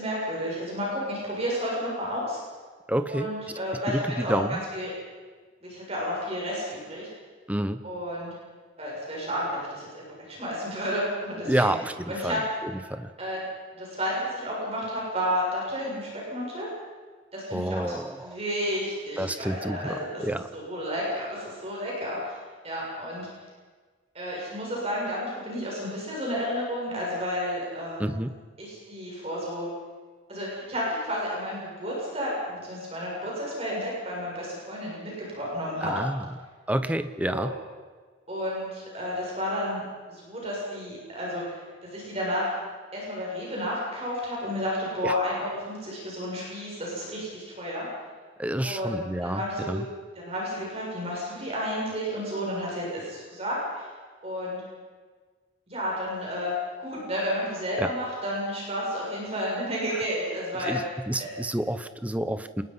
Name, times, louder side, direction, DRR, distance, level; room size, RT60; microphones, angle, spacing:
voice 1, 0.0-2.4 3.1-4.9 5.6-7.1 7.8-8.3 8.8-10.0 10.3-11.7 12.1-12.4 13.2-13.4 13.8-16.7 17.3-17.8 18.2-20.3 20.5-22.4 22.6-23.3 24.1-28.1 28.6-29.7 30.3-35.9 37.2-37.5 38.3-39.8 40.1-41.6 41.9-42.5 42.9-47.9 48.6-49.8 50.2-53.9 54.2-54.6 55.7-56.5 56.8-60.8 61.2-61.3, equal, 30° right, -4 dB, 7.1 m, -31 dB
voice 2, 2.9-3.6 3.9-4.6 7.5-7.8 11.5-13.1 17.5-18.4 19.2-20.5 28.0-28.3 35.8-36.3 36.7-37.5 45.0-45.2 48.4-49.8 57.8-57.9 59.9-60.1 60.6-62.6, right 1 dB, 5° right, 11 dB, 0.8 m, -29 dB
27.0 x 19.5 x 5.7 m, 1.4 s
head